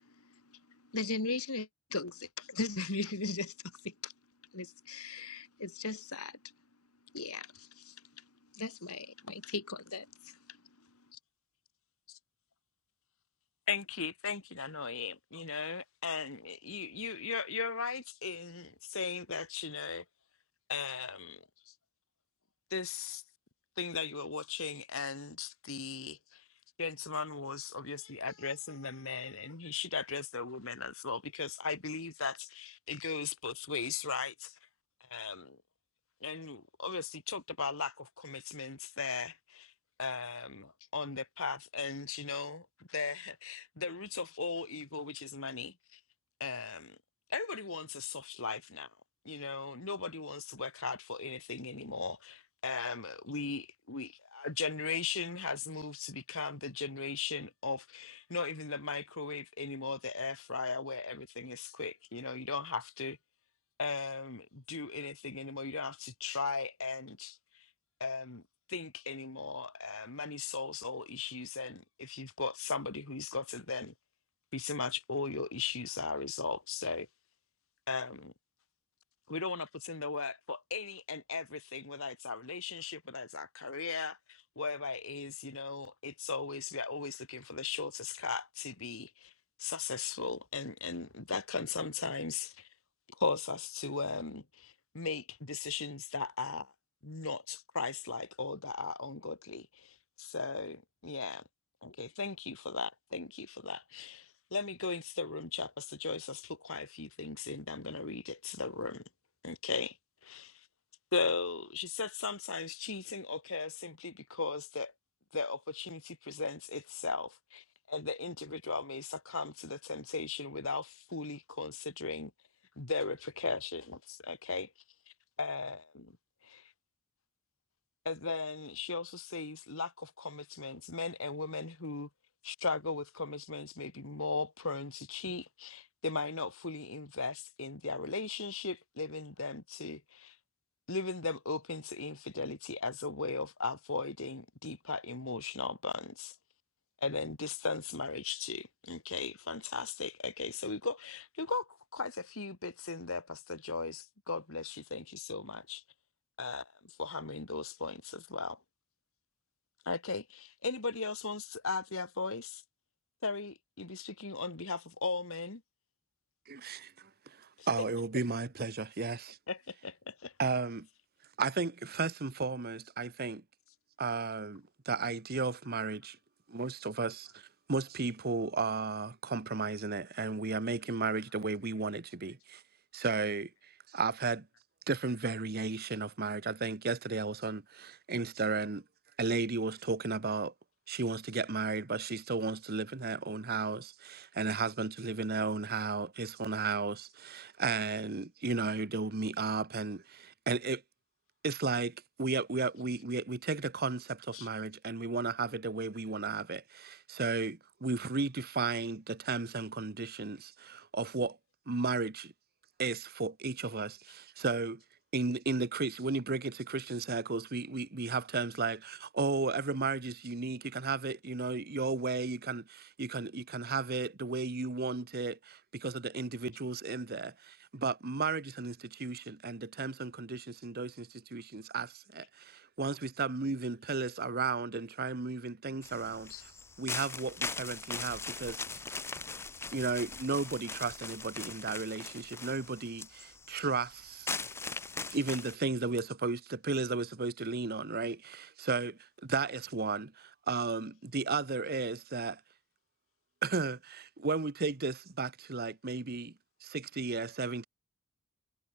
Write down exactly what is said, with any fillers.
The generation is toxic. The generation is just toxic. It's, it's just sad. Yeah. That's my, my take on that. Thank you, thank you, Nanoye. You know, and you you you're you're right in saying that, you know, um this thing that you were watching and the gentleman was obviously addressing the men and he should address the women as well, because I believe that it goes both ways, right? Um and obviously talked about lack of commitment there um on the path, and you know the the root of all evil, which is money. um Everybody wants a soft life now, you know, nobody wants to work hard for anything anymore. um we we Our generation has moved to become the generation of not even the microwave anymore, the air fryer, where everything is quick. You know, you don't have to um do anything anymore, you don't have to try and um think anymore. Uh, money solves all issues, and if you've got somebody who's got it, then pretty much all your issues are resolved. So um we don't want to put in the work for any and everything, whether it's our relationship, whether it's our career, wherever it is. You know, it's always, we are always looking for the shortest cut to be successful, and and that can sometimes cause us to um make decisions that are not Christ-like or that are ungodly. So yeah, okay, thank you for that, thank you for that. Let me go into the room chat. Pastor Joyce has put quite a few things in that I'm going to read it to the room. Okay. So she said sometimes cheating occurs simply because the, the opportunity presents itself and the individual may succumb to the temptation without fully considering the repercussions. Okay. Um, and then she also says lack of commitment. Men and women who struggle with commitment may be more prone to cheat. They might not fully invest in their relationship, leaving them to leaving them open to infidelity as a way of avoiding deeper emotional bonds. And then distance marriage too. Okay, fantastic. Okay, so we've got we've got quite a few bits in there, Pastor Joyce. God bless you. Thank you so much um, for hammering those points as well. Okay, anybody else wants to add their voice? Terry, you'll be speaking on behalf of all men. Oh, it will be my pleasure. Yes. Um, I think first and foremost, I think um, the idea of marriage, most of us, most people are compromising it, and we are making marriage the way we want it to be. So I've had different variation of marriage. I think yesterday I was on Insta and a lady was talking about she wants to get married, but she still wants to live in her own house, and her husband to live in their own house, his own house, and you know they'll meet up, and and it it's like we are, we are, we we we take the concept of marriage and we want to have it the way we want to have it. So we've redefined the terms and conditions of what marriage is for each of us. So in in the Chris, when you break it to Christian circles, we we we have terms like, oh, every marriage is unique. You can have it, you know, your way. You can you can you can have it the way you want it because of the individuals in there. But marriage is an institution, and the terms and conditions in those institutions are set. Once we start moving pillars around and try moving things around, we have what we currently have because you know nobody trusts anybody in that relationship. Nobody trusts even the things that we are supposed, the pillars that we're supposed to lean on, right? So that is one. Um, the other is that when we take this back to like maybe sixty years, seventy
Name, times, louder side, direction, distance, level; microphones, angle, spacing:
voice 1, 0.2-0.6 0.9-3.5 3.8-4.1 4.5-6.4 7.1-8.2 8.5-10.6, left 3 dB, 80° left, 2.7 m, -38 dB
voice 2, 13.7-20.0 20.7-21.7 22.7-23.2 23.8-26.4 26.8-34.6 35.0-35.6 36.2-39.7 40.0-46.0 46.4-47.0 47.3-48.9 49.2-63.2 63.8-67.4 68.0-68.4 68.7-73.9 74.5-77.1 77.9-78.3 79.3-89.3 89.6-92.7 93.1-96.7 97.0-101.4 101.8-109.0 109.4-110.0 110.2-110.6 111.1-114.9 115.3-122.3 122.8-124.7 125.4-126.1 126.4-126.7 128.0-132.1 132.4-140.3 140.9-146.3 147.0-155.8 156.4-158.6 159.8-162.6 163.2-165.6 167.6-167.7 169.5-170.3 204.3-204.5 236.3-236.4, left 4 dB, 65° left, 1.6 m, -37 dB
voice 3, 166.5-166.9 167.4-169.4 170.4-170.9 171.4-173.4 174.0-176.2 176.5-177.4 177.7-182.6 182.9-183.5 183.9-184.5 184.9-188.8 189.2-190.5 190.9-200.8 201.4-211.4 211.7-212.3 212.8-214.8 215.1-236.5 236.8-238.8 239.7-244.3 245.1-252.4 253.4-256.3 256.6-257.7, right 4 dB, 45° right, 1.0 m, -34 dB
sound 1, 235.8-245.6, left 4 dB, 10° left, 0.5 m, -40 dB
head